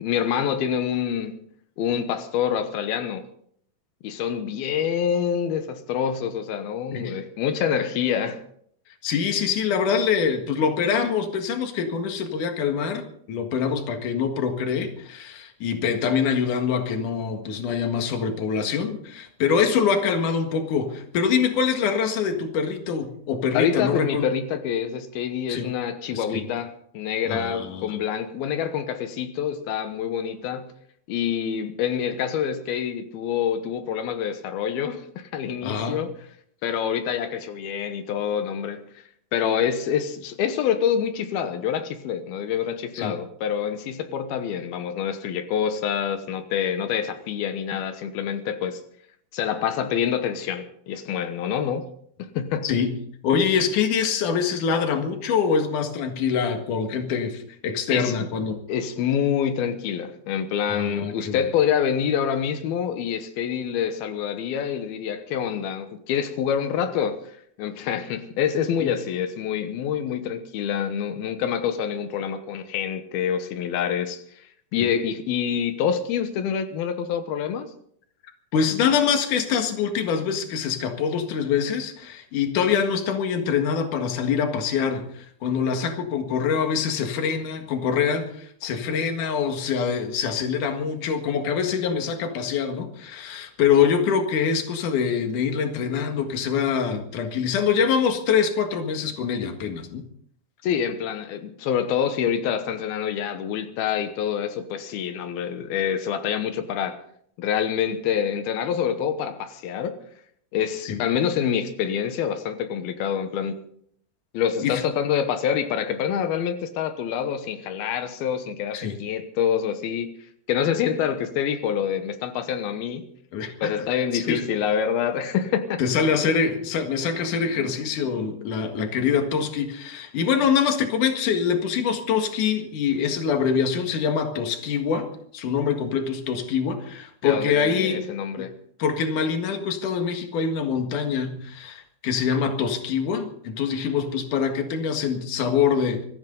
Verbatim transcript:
mi hermano tiene un, un pastor australiano y son bien desastrosos, o sea, ¿no? Mucha energía. Sí, sí, sí, la verdad, le, pues lo operamos, pensamos que con eso se podía calmar, lo operamos para que no procree y pe- también ayudando a que no, pues no haya más sobrepoblación, pero eso lo ha calmado un poco. Pero dime, ¿cuál es la raza de tu perrito o perrita? Ahorita No con mi recuerdo. perrita que es Skady, es Sí, una es que. chihuahuita negra con Ah, blanco, bueno, negra con cafecito, está muy bonita. Y en el caso de Skady tuvo, tuvo problemas de desarrollo al ajá, inicio, pero ahorita ya creció bien y todo, no, hombre. Pero es, es, es sobre todo muy chiflada. Yo la chiflé, no debía haberla sí. chiflado, pero en sí se porta bien, vamos, no destruye cosas, no te, no te desafía ni nada, simplemente pues se la pasa pidiendo atención. Y es como, de, no, no, no. Sí. Oye, ¿y Skady es, a veces ladra mucho o es más tranquila con gente externa Es, cuando... es muy tranquila. En plan, Ah, qué usted bueno. podría venir ahora mismo y Skady le saludaría y le diría, ¿qué onda? ¿Quieres jugar un rato? En plan, es, es muy así, es muy, muy, muy tranquila. Nu- nunca me ha causado ningún problema con gente o similares. ¿Y, y, y Toski, usted no le, no le ha causado problemas? Pues nada más que estas últimas veces que se escapó dos, tres veces y todavía no está muy entrenada para salir a pasear. Cuando la saco con correo a veces se frena, con correa se frena o se, se acelera mucho, como que a veces ella me saca a pasear, ¿no? Pero yo creo que es cosa de, de irla entrenando, que se va tranquilizando. Llevamos tres, cuatro meses con ella apenas, ¿no? Sí, en plan, eh, sobre todo si ahorita la están entrenando ya adulta y todo eso, pues sí, no, hombre, eh, se batalla mucho para realmente entrenarlo, sobre todo para pasear. Es, al Sí. menos en mi experiencia, bastante complicado. En plan, los Y, estás f- tratando de pasear y para que aprendan a realmente estar a tu lado sin jalarse o sin quedarse sí. quietos o así, que no se sienta lo que usted dijo, lo de me están paseando a mí, pues está bien Sí, difícil, la verdad. te sale a hacer, e- sa- me saca a hacer ejercicio la, la querida Toski. Y bueno, nada más te comento, se- le pusimos Toski y esa es la abreviación, se llama Tosquiwa, su nombre completo es Tosquiwa, ¿De dónde porque viene ese ahí, nombre? porque en Malinalco, Estado de México, hay una montaña que se llama Tosquiwa, entonces dijimos, pues para que tengas el sabor de,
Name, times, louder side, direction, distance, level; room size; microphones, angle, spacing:
voice 1, 0.0-1.4 1.8-3.2 4.0-8.4 23.5-30.7 31.1-36.1 36.6-39.0 39.3-48.8 49.3-51.9 52.2-52.7 57.9-58.2 58.7-67.3 67.6-74.5 74.7-77.7 100.6-107.0 107.4-110.0 110.5-113.6 114.3-120.1 120.5-123.1 123.6-125.8 137.2-138.5, left 8 dB, 90° left, 3.0 m, -26 dB
voice 2, 9.0-24.3 25.5-25.8 26.1-26.5 27.3-28.0 35.6-36.0 42.9-43.2 52.6-58.6 60.7-61.4 68.8-68.9 74.8-74.9 78.5-100.0 110.9-111.0 114.6-114.8 118.7-119.0 123.3-123.7 124.1-124.4 125.8-135.1 135.3-138.0 138.4-138.5 138.8-146.0, left 6 dB, 60° left, 3.1 m, -24 dB
23.5 x 14.5 x 3.9 m
omnidirectional pair, 4.2 m